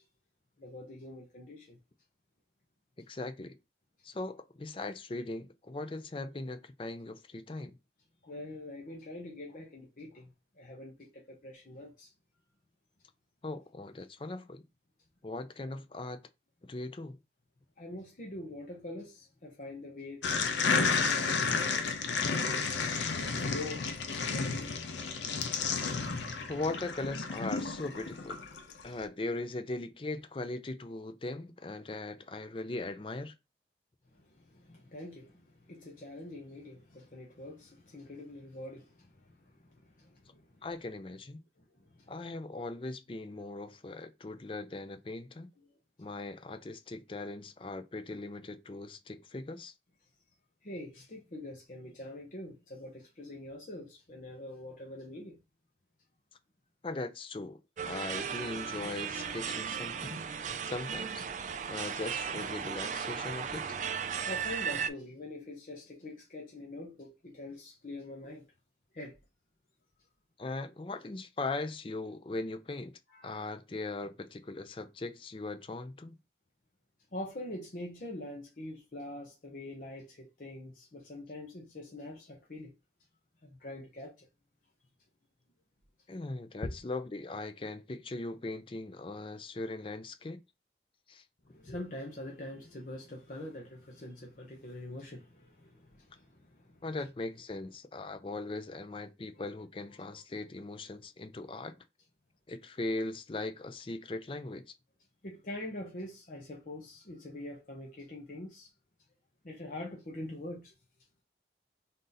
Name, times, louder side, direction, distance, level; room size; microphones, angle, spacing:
voice 1, 0.6-1.8 8.2-12.1 17.8-20.3 20.9-22.0 23.2-24.8 34.1-40.6 41.8-42.1 45.7-45.8 50.6-55.4 64.3-68.4 68.9-69.2 73.1-73.4 77.1-82.7 83.4-84.3 86.6-86.8 91.4-96.8 100.1-100.2 105.2-108.7 109.4-110.7, left 1 dB, 45° left, 0.8 m, -44 dB
voice 2, 3.0-3.6 4.0-7.8 13.4-14.6 15.2-16.2 16.6-17.2 26.0-26.2 26.5-28.4 28.8-33.3 40.6-41.4 42.1-45.5 46.0-49.7 56.8-57.6 57.8-60.2 60.6-61.3 61.7-63.8 70.4-76.2 86.1-90.4 91.1-91.2 96.8-101.7 102.5-104.8, left 2 dB, 30° left, 0.4 m, -39 dB
sound 1, 20.2-28.8, left 4 dB, 85° left, 0.6 m, -32 dB
sound 2, 57.8-64.9, right 7 dB, 40° right, 0.4 m, -36 dB
3.8 x 2.7 x 3.9 m
head